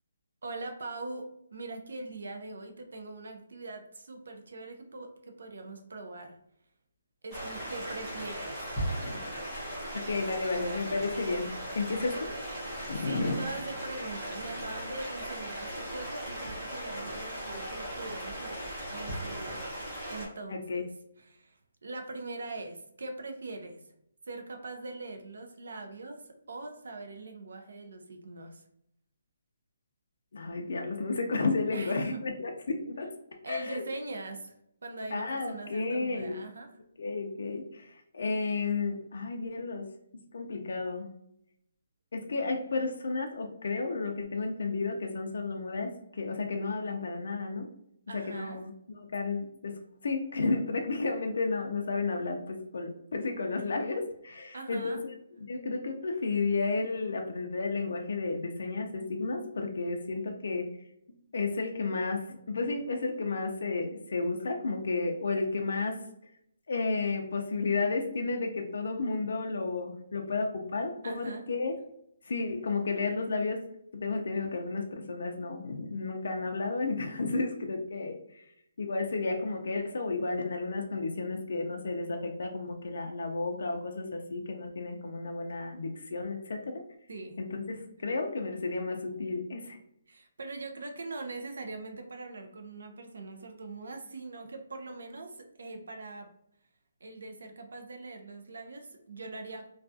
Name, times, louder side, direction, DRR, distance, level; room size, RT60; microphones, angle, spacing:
voice 1, 0.4-6.4 7.2-8.8 13.0-19.7 20.1-20.9 21.2-23.8 24.3-28.6 31.7-32.2 33.4-34.5 34.8-36.7 48.1-48.6 54.5-55.0 71.0-71.4 87.1-87.5 90.1-96.3 97.0-99.7, right 2 dB, 75° right, 5 dB, 0.4 m, -42 dB
Stream, 7.3-20.3, equal, ahead, 0.8 m, -38 dB
voice 2, 9.9-12.3 12.9-13.4 20.5-20.8 30.3-33.1 33.4-33.8 35.1-36.3 37.0-41.1 42.1-47.7 48.1-60.7 61.3-66.0 66.7-71.7 72.2-73.6 73.9-78.5 78.8-86.8 87.4-89.8, left 3 dB, 60° left, 3 dB, 0.4 m, -32 dB
2.3 x 2.3 x 2.5 m, 0.76 s
hypercardioid pair, 175°, 0 cm